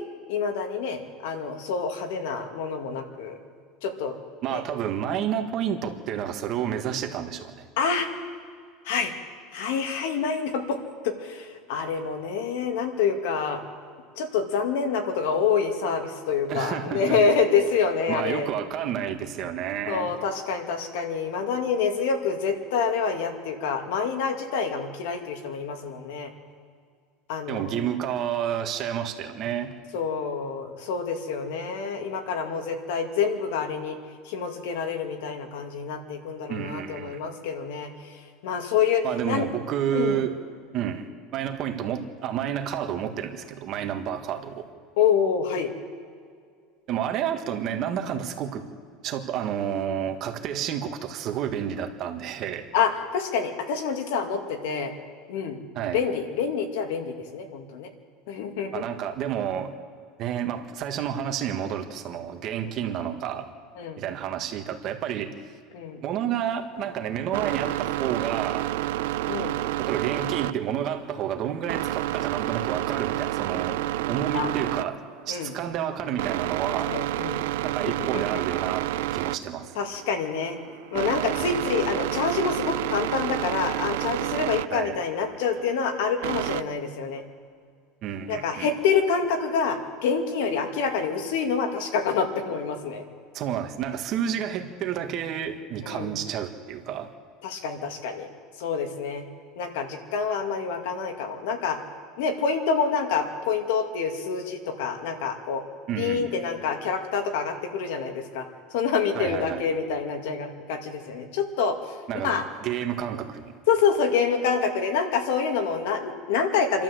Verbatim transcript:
いまだにね、あのそう派手なものもなく、ちょっと、ね、まあ多分マイナポイントっていうのがそれを目指してたんでしょうね。あ、はいはいはいマイナポイント、あれもね、なんというかちょっと残念なことが多いサービスというか、ね、ですよね。まあよくわかんないですよね。そう確かに確かに、いまだに根強く絶対あれは嫌っていうか、マイナ自体がもう嫌いという人もいますもんね。あのでも義務化しちゃいましたよね。そうそうですよね。今からもう絶対全部があれに紐付けられるみたいな感じになっていくんだろうなと思いますけどね。まあそういう、まあでも僕、うん、うん、マイナポイントもあマイナカードを持ってるんですけど、マイナンバーカードを。おお、はい。でもあれあるとね、なんだかんだすごくちょっとあのー、確定申告とかすごい便利だったんで。あ、確かに私も実は持ってて、うん、はい、便利便利じゃ便利ですね、本当ね。まあなんかでもね、まあ、最初の話に戻ると、その現金なのかみたいな話だと、やっぱり物がなんかね、目の前にあった方が、例えば現金って物があった方がどんぐらい使ったかなんとなく分かるみたいな、その重みっていうか質感で分かるみたいなのはなんか一方であるような気もしてます。確かにね。もうなんかついついあのチャージもすごく簡単だから、あチャージすればいいかみたいになっちゃうっていうのはあるかもしれないですよね。うん、なんか減ってる感覚が現金より明らかに薄いのは確かかなって思いますね。そうなんです。なんか数字が減ってるだけに感じちゃうっていうか。確かに確かにそうですね。なんか実感はあんまり湧かないかも。なんかね、ポイントもなんかポイントっていう数字とかなんかこうピーンってなんかキャラクターとか上がってくるじゃないですか。そんな見てるだけみたいになっちゃいがちですよね。ちょっとまあゲーム感覚。そうそうそう、ゲーム感覚でなんかそういうのもな何回か見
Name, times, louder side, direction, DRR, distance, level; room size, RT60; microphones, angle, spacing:
voice 1, 0.3-3.4 3.8-4.1 4.5-4.6 7.8-8.1 8.9-9.1 9.5-10.8 11.0-13.6 14.2-18.5 19.9-26.3 27.3-27.7 29.9-34.0 34.3-37.9 38.4-39.5 39.9-40.2 45.0-45.7 52.7-54.9 55.3-55.6 55.9-57.9 58.3-58.9 63.8-64.0 65.7-66.0 69.3-69.5 74.3-74.5 75.3-75.5 76.9-77.4 78.1-78.4 79.8-80.6 80.9-87.2 88.3-93.0 95.8-96.1 97.4-98.3 98.6-99.2 99.6-101.8 102.2-105.6 106.0-108.5 108.7-111.8 112.2-112.4 113.7-116.8, left 6 dB, 80° left, 5 dB, 2.4 m, -27 dB
voice 2, 4.4-7.6 16.5-17.2 18.1-20.1 27.5-29.7 36.5-37.2 39.0-40.3 40.7-41.0 41.3-44.6 46.9-48.6 49.0-52.7 55.7-56.0 58.7-59.7 60.2-63.4 64.0-65.3 66.0-68.6 69.8-73.7 74.1-75.0 75.3-76.9 77.6-79.7 81.3-81.5 84.7-85.0 88.0-88.7 93.3-97.1 105.9-106.4 109.1-109.7 112.1-113.5, right 9 dB, 40° right, 5 dB, 1.7 m, -30 dB
sound 1, 66.7-86.6, right 15 dB, 85° right, 0.5 m, -30 dB
27.0 x 12.5 x 7.8 m, 2.2 s
supercardioid pair, 160°, 0 cm